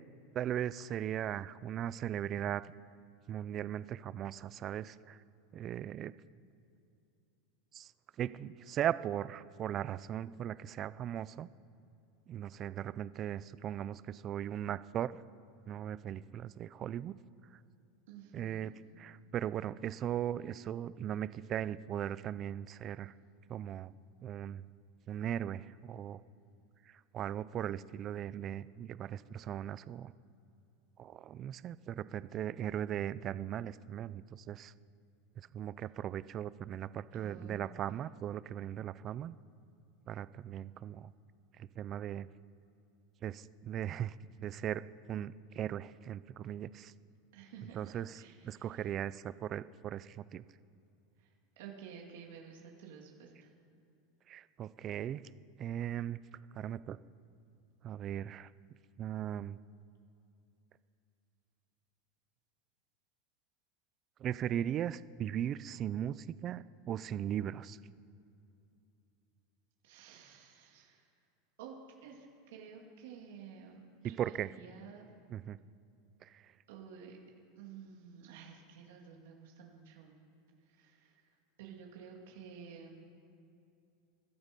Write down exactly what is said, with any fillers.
Tal vez sería una celebridad mundialmente famosa, ¿sabes? Eh, que sea por, por la razón por la que sea famoso, no sé, de repente supongamos que soy un actor, ¿no? De películas de Hollywood. Ujú. eh, pero bueno, eso, eso no me quita el poder también ser como un, un héroe o, o algo por el estilo de, de, de varias personas o, o no sé, de repente héroe de, de animales también. Entonces es como que aprovecho también la parte de, de la Oh, fama, todo lo que brinda la fama, para también como el tema de, de, s- de, de ser un héroe, entre comillas. Entonces escogería esa por, el- por ese motivo. ok, ok, me gusta tu respuesta. Ok, em, ahora me toca. A ver, am, ¿preferirías vivir sin música o sin libros? Ok, es- creo que ¿Y por qué? elegiría. Ujú. Uy, mm, ay, es que los dos me gustan mucho, pero yo creo que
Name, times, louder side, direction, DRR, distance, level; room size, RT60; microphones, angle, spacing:
voice 1, 0.3-2.6 3.3-5.2 5.5-6.1 7.7-7.9 8.2-11.5 12.3-15.2 15.7-17.1 17.5-17.6 18.3-23.1 23.5-23.9 24.2-24.6 25.1-26.2 26.8-30.1 31.0-34.7 35.4-39.4 40.1-41.1 41.6-42.3 43.2-46.9 47.7-50.4 54.3-55.2 55.6-56.2 56.5-57.0 57.8-58.5 59.0-59.6 64.2-67.8 74.2-74.5 75.3-75.6 76.2-76.5, right 10 dB, 30° right, 17 dB, 0.4 m, -38 dB
voice 2, 18.1-18.7 37.1-37.6 47.3-48.9 51.2-53.5 69.8-71.1 71.6-71.8 72.0-75.1 76.7-77.2 77.6-80.2 80.6-81.2 81.6-83.0, right 7 dB, 75° right, 0 dB, 2.3 m, -52 dB
20.5 x 12.5 x 5.3 m, 2.7 s
supercardioid pair, 160°, 0 cm